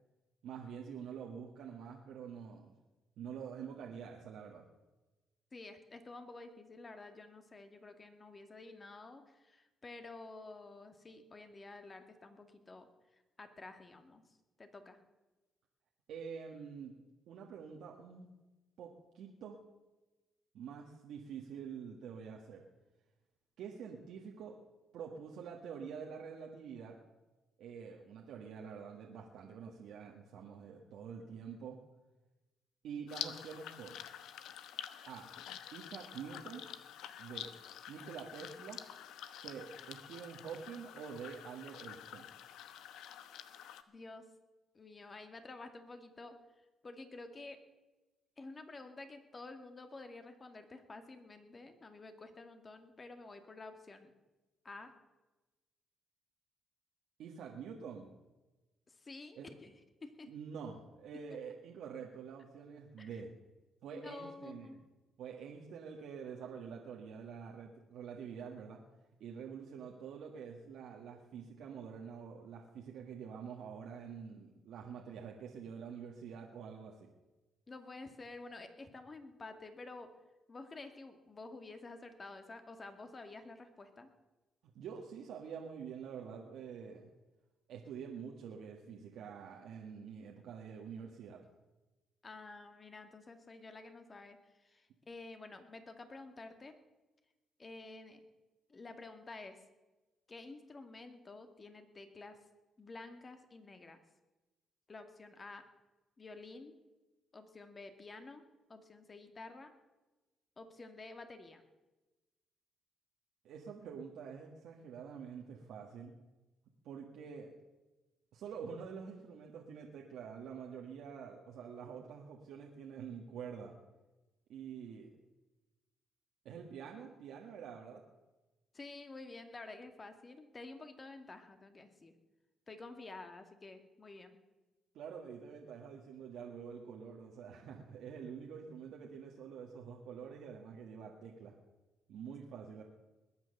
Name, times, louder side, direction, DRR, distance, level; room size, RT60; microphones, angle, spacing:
voice 1, 0.4-2.7 3.2-4.6 16.1-16.9 17.3-18.3 18.8-19.6 20.5-22.6 23.6-24.6 24.9-27.0 27.6-31.8 32.8-34.0 35.1-35.3 35.7-36.6 37.2-37.5 37.9-38.8 39.4-42.3 57.2-58.1 59.3-59.5 60.3-63.3 63.8-64.8 65.2-68.8 69.2-77.1 84.7-87.1 87.7-91.4 113.4-116.1 116.8-117.5 118.3-123.7 124.5-125.1 126.4-128.0 134.9-141.5 142.1-142.8, right 7 dB, 80° right, 0 dB, 1.6 m, -47 dB
voice 2, 5.5-12.9 13.4-14.2 14.6-15.0 43.9-44.3 44.7-47.6 48.4-54.1 54.6-54.9 58.9-60.3 63.0-63.2 63.9-64.8 77.7-80.1 80.5-84.1 92.2-96.8 97.6-98.2 98.7-99.6 100.3-102.4 102.8-104.0 104.9-105.6 106.2-106.8 107.3-108.4 108.7-109.7 110.6-111.6 128.7-132.1 132.7-134.4, left 3 dB, 30° left, 7 dB, 2.1 m, -50 dB
sound 1, 33.1-43.8, left 10 dB, 85° left, 0.9 m, -48 dB
21.0 x 9.2 x 6.7 m, 1.1 s
cardioid pair, 90°, 0 cm